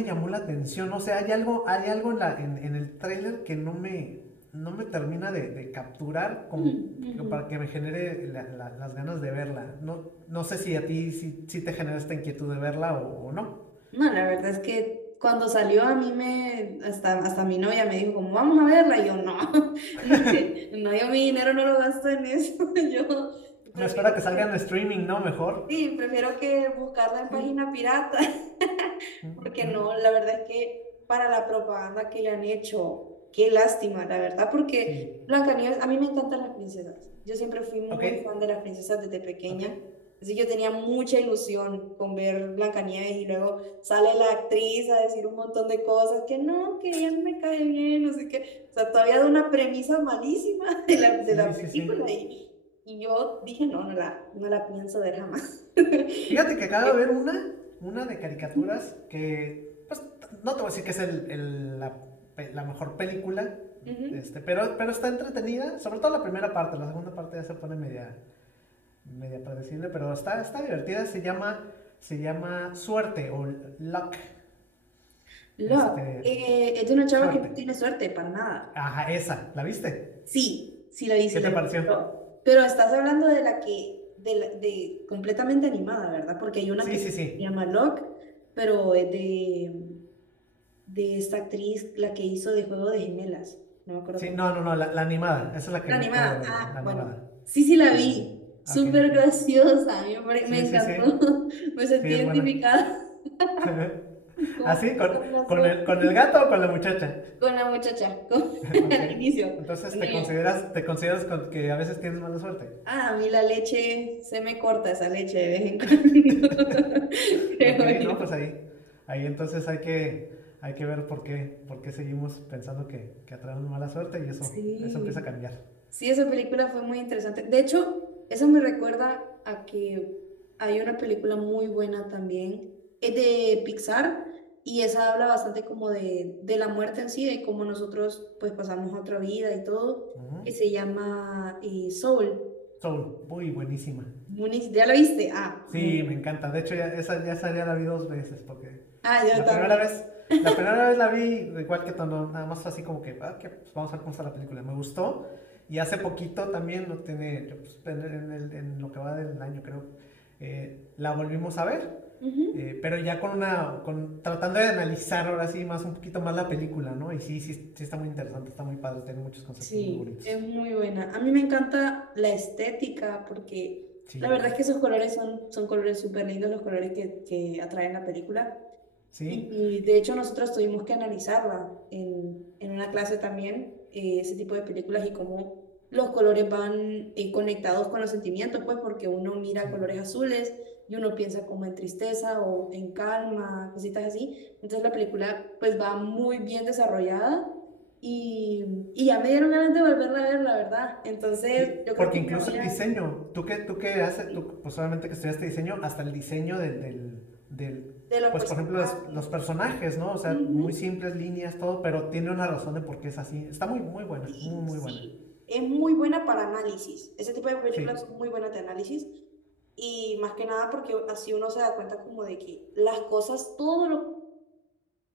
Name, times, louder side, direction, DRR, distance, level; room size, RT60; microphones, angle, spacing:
voice 1, 0.0-4.1 4.5-6.8 7.2-10.0 10.3-13.5 20.0-20.4 21.3-21.4 23.7-25.6 27.3-27.5 29.2-29.8 34.9-35.0 37.9-38.2 39.5-39.8 46.9-47.0 51.3-51.9 56.3-57.5 57.8-58.9 59.1-59.6 59.9-60.0 60.3-61.9 62.4-63.5 63.8-68.1 69.0-71.6 72.0-74.3 75.7-76.2 77.2-77.4 78.7-80.0 81.3-81.9 86.8-87.3 94.2-97.2 98.7-99.2 100.5-101.0 102.0-102.5 103.6-103.9 104.4-107.3 108.6-109.2 109.7-112.7 115.8-115.9 116.7-116.8 117.6-118.5 119.1-120.2 120.6-124.5 124.8-125.5 140.2-140.5 142.8-144.1 145.7-148.8 149.3-149.9 150.4-155.2 155.7-157.6 157.8-159.9 160.4-160.7 161.0-161.9 162.5-170.4 174.1-174.3 179.1-179.4 189.6-189.8 201.6-201.7 202.0-207.2 207.5-207.8 208.3-215.0 217.8-217.9, equal, 10° left, 3 dB, 1.4 m, -29 dB
voice 2, 6.5-7.4 13.9-14.9 15.2-20.4 20.7-23.3 23.8-24.0 24.3-24.5 25.7-30.7 31.1-33.0 33.3-35.0 35.3-36.9 37.3-39.7 40.2-43.6 43.9-51.5 51.9-52.4 52.9-55.5 55.8-56.4 58.5-58.6 63.9-64.3 75.3-78.7 80.3-80.7 81.0-81.5 81.9-82.0 82.5-83.9 84.2-86.9 87.4-88.0 88.6-90.0 90.9-93.4 93.9-94.4 95.9-97.1 97.5-98.4 98.7-103.0 103.4-103.7 104.4-104.8 105.3-105.7 107.4-109.5 109.9-110.3 112.9-116.4 116.7-118.3 124.6-125.2 126.0-127.9 128.3-129.2 129.5-130.0 130.6-132.6 133.0-134.2 134.7-140.0 140.5-142.4 144.3-145.9 149.0-149.8 150.3-150.6 162.2-162.6 169.6-173.7 174.2-178.5 179.3-183.7 183.9-185.5 185.9-190.5 190.9-194.3 194.6-195.4 195.6-197.5 198.0-202.7 208.1-209.3 210.3-210.7 214.4-215.1 215.5-219.1 219.8-224.0, right 3 dB, 60° right, 4 dB, 0.9 m, -25 dB
11.0 x 9.8 x 2.2 m, 0.97 s
head